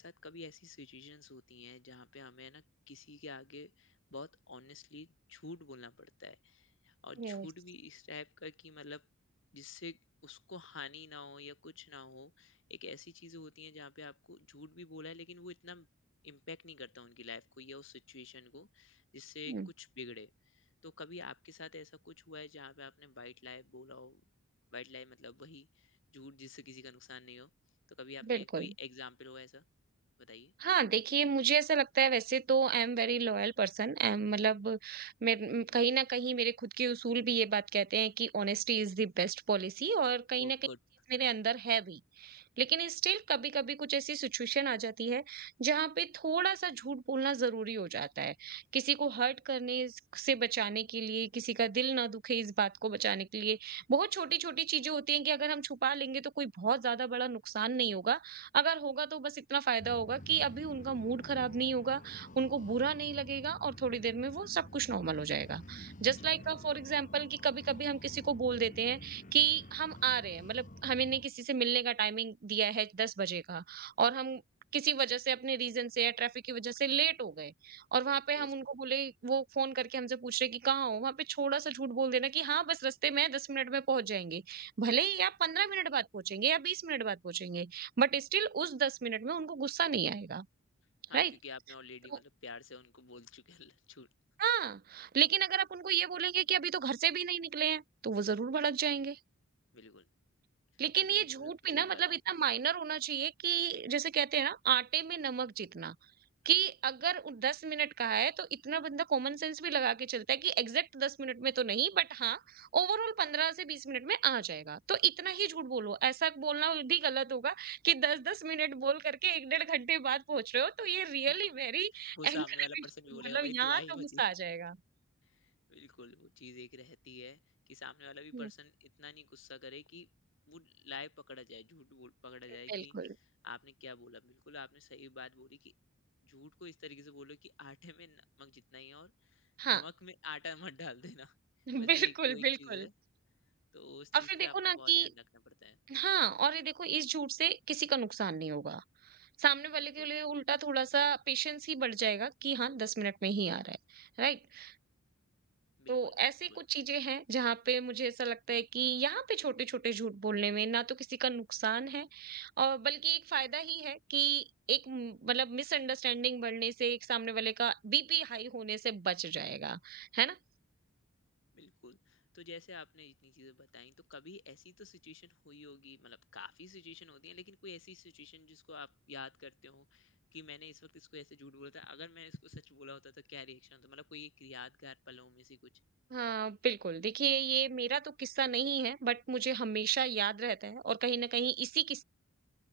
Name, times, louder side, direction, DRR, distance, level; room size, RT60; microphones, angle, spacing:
voice 1, 0.0-9.1 9.5-15.9 16.2-24.2 24.7-27.5 28.0-29.6 30.2-30.5 40.4-40.8 66.2-66.3 78.3-78.5 91.1-94.1 99.7-100.1 101.1-102.0 121.3-121.4 121.9-124.3 125.2-127.4 127.7-130.1 130.5-135.7 136.2-141.3 141.8-142.9 143.7-145.1 145.6-145.8 150.0-150.1 155.8-156.1 171.5-185.6, left 4 dB, 60° left, 2.8 m, -49 dB
voice 2, 28.3-28.7 30.6-40.6 41.1-74.4 74.7-90.5 91.1-91.3 92.1-92.2 94.4-99.2 100.8-106.0 106.5-122.4 123.2-124.8 128.3-128.5 132.7-133.1 139.6-139.8 141.7-142.9 144.1-145.1 145.9-148.8 149.1-154.7 155.9-170.4 186.1-192.0, right 7 dB, 45° right, 0.4 m, -32 dB
sound 1, 59.8-71.3, left 1 dB, 35° left, 3.5 m, -50 dB
open air
head